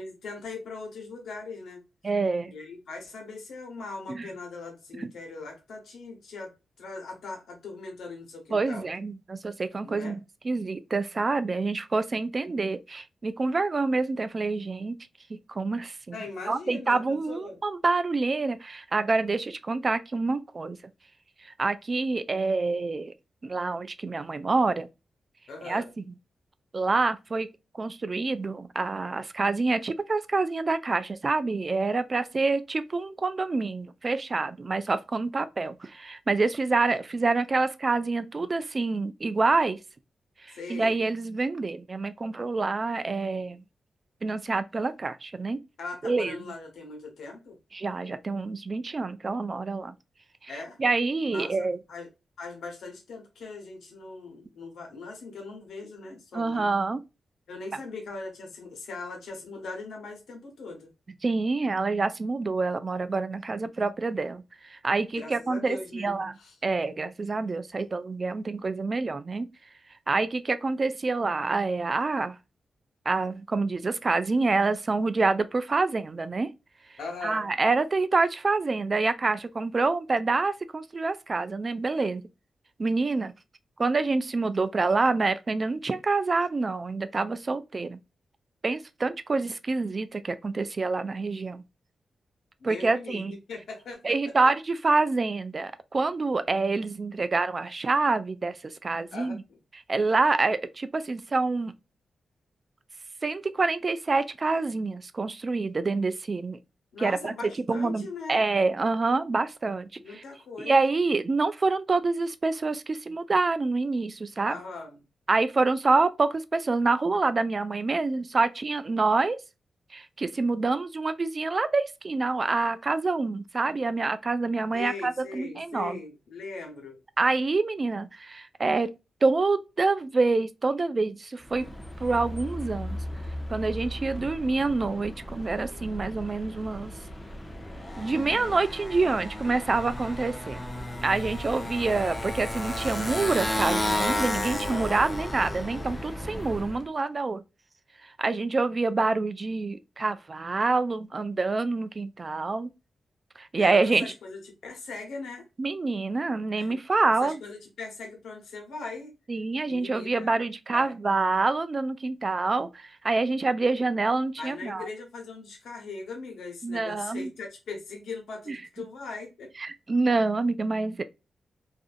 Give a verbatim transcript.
E tenta ir para outros lugares, né? É. E aí vai saber se é uma alma penada lá do cemitério lá que tá te, te atormentando no seu quintal. Pois é, eu só sei que é uma coisa muito esquisita, sabe? A gente ficou sem entender. Me com vergonha ao mesmo tempo. Eu falei, gente, que, como assim? É, imagina, nossa, e tava uma barulheira. Agora, deixa eu te contar aqui uma coisa. Aqui, é, lá onde que minha mãe mora, uhum. é assim, lá foi construído as casinhas, tipo aquelas casinhas da Caixa, sabe? Era para ser tipo um condomínio fechado, mas só ficou no papel. Mas eles fizeram, fizeram aquelas casinhas tudo assim, iguais, Sim. e aí eles venderam. Minha mãe comprou lá, é, financiado pela Caixa, né? Ela tá morando lá já tem muito tempo? Já, já tem uns vinte anos que ela mora lá. É? E aí... Nossa, é... faz, faz bastante tempo que a gente não, não vai... Não é assim, que eu não vejo, né? Só uhum. Eu nem sabia que ela já tinha se, se ela tinha se mudado ainda mais o tempo todo. Sim, ela já se mudou. Ela mora agora na casa própria dela. Aí, o que que acontecia Deus, né? lá? É, graças a Deus, sair do aluguel não tem coisa melhor, né? Aí, o que que acontecia lá? É, a, a, como diz, as casinhas, elas são rodeadas por fazenda, né? Ah, era território de fazenda. Aí a Caixa comprou um pedaço e construiu as casas, né? Beleza. Menina, quando a gente se mudou pra lá, na época ainda não tinha casado, não. Ainda tava solteira. Penso tanto de coisa esquisita que acontecia lá na região. Porque, assim, território de fazenda. Quando é, eles entregaram a chave dessas casinhas, é lá, é, tipo assim, são cento e quarenta e sete casinhas construídas dentro desse... Que Nossa, era para ser tipo um monumento. Né? É, aham, uhum, bastante. E aí, não foram todas as pessoas que se mudaram no início, sabe? Uhum. Aí foram só poucas pessoas. Na rua lá da minha mãe mesmo, só tinha nós que se mudamos de uma vizinha lá da esquina, a casa um, sabe? A, minha, a casa da minha mãe sim, é a casa sim, trinta e nove. Sim, lembro. Aí, menina, é, toda vez, toda vez, isso foi por alguns anos. Quando a gente ia dormir à noite, quando era assim, mais ou menos umas... De meia-noite em diante, começava a acontecer. A gente ouvia, porque assim, não tinha muro as casas ainda, ninguém tinha murado nem nada, né? Então tudo sem muro, uma do lado da outra. A gente ouvia barulho de cavalo andando no quintal. E aí a gente... Essas coisas te perseguem, né? Menina, nem me fala. Essas coisas te perseguem pra onde você vai. Sim, a gente ouvia barulho de cavalo andando no quintal. Aí a gente abria a janela, não tinha nada. Vai na igreja fazer um descarrego, amiga. Esse negócio aí tá te perseguindo pra tudo que tu vai. Não, amiga, mas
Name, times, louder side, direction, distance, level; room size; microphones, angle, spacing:
voice 1, 0.0-1.8 2.5-8.9 9.8-10.1 16.1-17.6 25.5-25.9 40.5-40.9 45.8-47.6 50.5-50.8 51.3-52.1 52.4-56.7 57.5-60.9 65.1-66.5 77.0-77.5 92.6-94.0 99.1-99.6 106.9-108.4 110.0-110.9 114.5-115.0 124.7-127.0 144.5-144.9 153.5-155.4 156.6-156.8 157.2-159.1 159.6-160.3 160.7-160.9 164.4-169.5, left 3 dB, 80° left, 0.9 m, -40 dB
voice 2, 2.0-2.5 4.1-4.3 5.0-5.1 8.5-10.2 10.4-15.0 15.3-16.2 16.5-20.8 21.4-23.1 23.4-24.9 25.6-26.1 26.7-27.5 27.8-39.8 40.4-43.6 44.2-45.6 46.0-46.4 47.7-49.9 50.4-50.5 50.8-51.8 56.3-57.0 61.2-66.3 66.6-69.5 70.1-72.4 73.1-76.5 77.2-82.3 82.8-83.3 83.8-88.0 88.6-91.6 92.6-93.4 94.0-99.4 99.9-101.7 103.2-106.6 107.0-107.3 107.7-110.2 110.6-114.6 115.3-119.4 119.9-126.0 127.2-128.9 129.2-131.7 132.0-133.0 133.5-136.9 138.0-140.6 141.0-147.4 148.0-152.7 153.4-154.1 155.6-157.4 159.3-164.9 166.6-167.3 168.5-168.6 169.6-171.0, right 3 dB, 45° right, 0.3 m, -27 dB
Motorcycle, 131.5-146.8, left 1 dB, 20° left, 0.6 m, -34 dB
2.5 x 2.4 x 2.4 m
cardioid pair, 55°, 0 cm